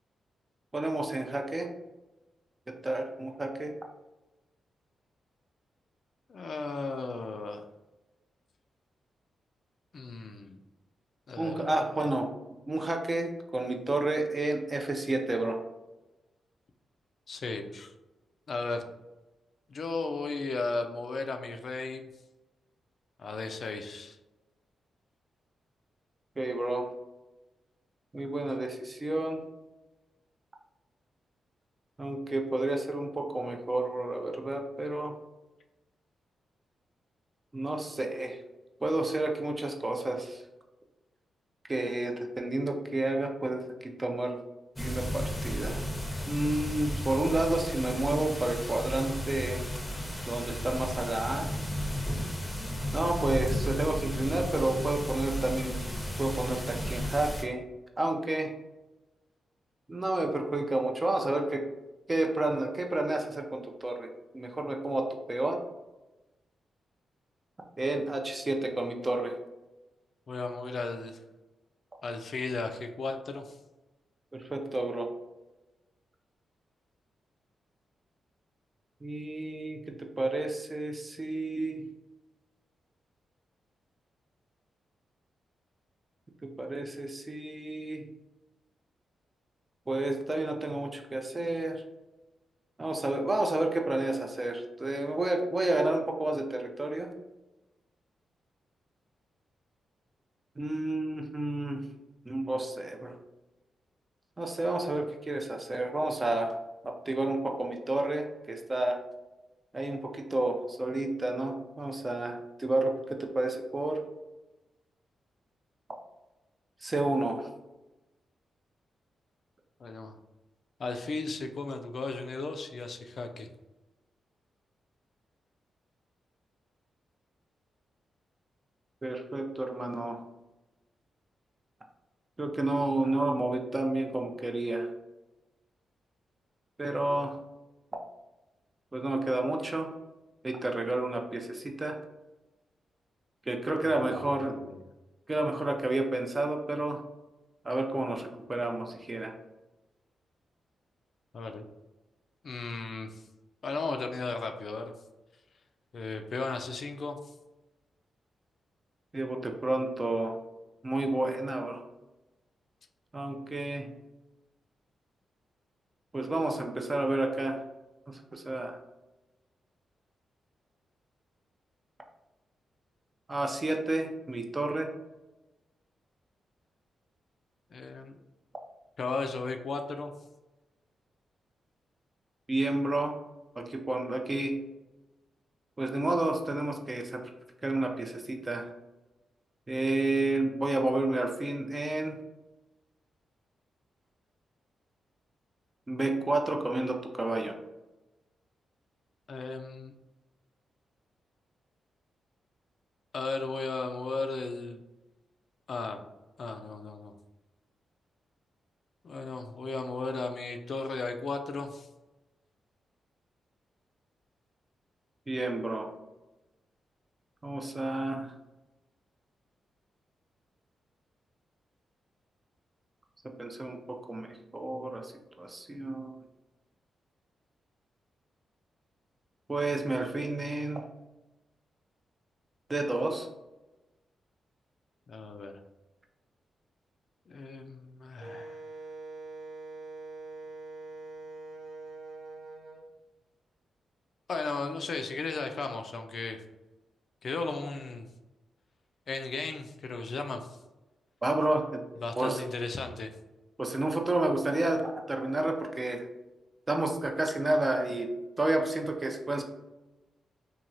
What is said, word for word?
Ponemos en jaque. ¿Qué tal? Un jaque. Ah, mm, a Un, ver. ah, bueno, un jaque con mi torre en F siete, bro. Sí. A ver. Yo voy a mover a mi rey a D seis. Ok, bro. Muy buena decisión. Aunque podría ser un poco mejor, la verdad, pero no sé. Puedo hacer aquí muchas cosas que dependiendo qué haga, puedes aquí tomar la partida. Mm, por un lado, si me muevo para el cuadrante donde está más a la A, no, pues me tengo que inclinar, pero puedo poner también, puedo ponerte aquí en jaque, aunque no me perjudica mucho. Vamos a ver qué, qué, plan- qué planeas hacer con tu torre. Mejor me pongo a tu peón en H siete con mi torre. Voy a mover al alfil a G cuatro. Perfecto, bro. ¿Y qué te parece si... ¿Qué te parece si... Pues todavía no tengo mucho que hacer. Vamos a ver, vamos a ver qué planeas hacer. Te- voy a, voy a ganar un poco más de territorio. Mm, no sé, bro. No sé, vamos a ver qué quieres hacer. Vamos a activar un poco mi torre, que está ahí un poquito solita, ¿no? Vamos a activarlo. ¿Qué te parece por C uno? Bueno, alfil se come a tu caballo N dos y hace jaque. Perfecto, hermano. Creo que no, no lo moví tan bien como quería. Pero, pues no me queda mucho. Ahí te regalo una piececita. Que creo que era mejor, que era mejor la que había pensado, pero a ver cómo nos recuperamos, dijera. A ver. Mm, bueno, vamos a terminar rápido, a ver. Eh, peón a C cinco. Bote pronto, muy buena, bro. Aunque, pues vamos a empezar a ver acá. Vamos a empezar a A siete, mi torre. Eh, caballo B cuatro. Bien, bro. Aquí, pon, aquí, pues de modo tenemos que sacrificar una piececita. Eh, voy a moverme al fin en B cuatro comiendo tu caballo. Eh, a ver, voy a mover el... Ah, ah, no, no, no. Bueno, voy a mover a mi torre a E cuatro. Bien, bro. Vamos a... Vamos a pensar un poco mejor la situación. Pues me alfil en D dos. A ver. Eh, Bueno, no sé, si querés la dejamos, aunque quedó como un endgame, creo que se llama. Va, bro. Bastante Pues, interesante. pues en un futuro me gustaría terminarla porque estamos a casi nada y todavía siento que se pueden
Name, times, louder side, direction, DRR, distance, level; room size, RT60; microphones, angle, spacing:
voice 1, 0.7-1.7 2.8-3.7 11.4-12.3 12.7-15.6 26.4-26.9 28.1-29.4 32.0-35.1 37.5-38.4 38.8-40.4 41.7-44.4 44.8-45.8 46.3-49.7 50.3-51.5 52.9-55.9 56.2-57.6 58.0-58.5 59.9-61.6 62.1-64.1 64.3-65.6 67.8-69.3 74.3-75.1 79.0-81.8 86.4-88.1 89.9-91.8 92.8-97.1 100.6-101.9 102.3-103.1 104.4-106.6 106.8-109.0 109.7-114.0 115.9-116.0 116.8-117.5 129.0-130.2 132.4-134.9 136.8-137.4 137.9-138.0 138.9-139.9 140.4-142.0 143.5-144.6 145.3-147.0 147.6-149.3 159.1-160.4 160.8-161.8 163.1-163.9 166.1-167.6 168.1-168.8 173.3-174.9 182.5-183.2 183.6-184.5 185.8-187.2 187.6-188.7 189.7-192.2 195.9-197.6 215.3-215.9 217.4-218.3 223.4-225.1 225.4-226.2 229.5-230.8 232.7-233.3 251.2-251.8 252.2-252.4 253.6-256.0 256.7-258.1 258.4-259.4, right 2 dB, 30° right, 3 dB, 0.4 m, -30 dB
voice 2, 6.3-7.7 9.9-10.6 11.3-12.1 17.3-17.9 18.5-18.9 19.7-22.1 23.2-24.2 70.3-71.2 72.0-73.6 119.8-120.2 120.8-123.5 143.8-144.8 151.3-151.6 152.4-153.2 153.6-154.9 155.9-157.2 177.7-178.2 179.0-180.1 199.3-199.9 203.1-204.8 205.7-206.0 206.4-207.1 209.0-211.9 235.1-235.6 237.3-238.6 244.3-246.4 247.2-248.1 249.1-250.5 252.0-253.1, left 3 dB, 60° left, 6 dB, 0.3 m, -35 dB
sound 1, 44.7-57.4, equal, 10° left, 0.7 m, -34 dB
Wind instrument woodwind instrument, 238.2-242.8, right 3 dB, 75° right, 0.5 m, -44 dB
3.0 x 2.3 x 2.6 m, 1.0 s
cardioid pair, 70°, 0 cm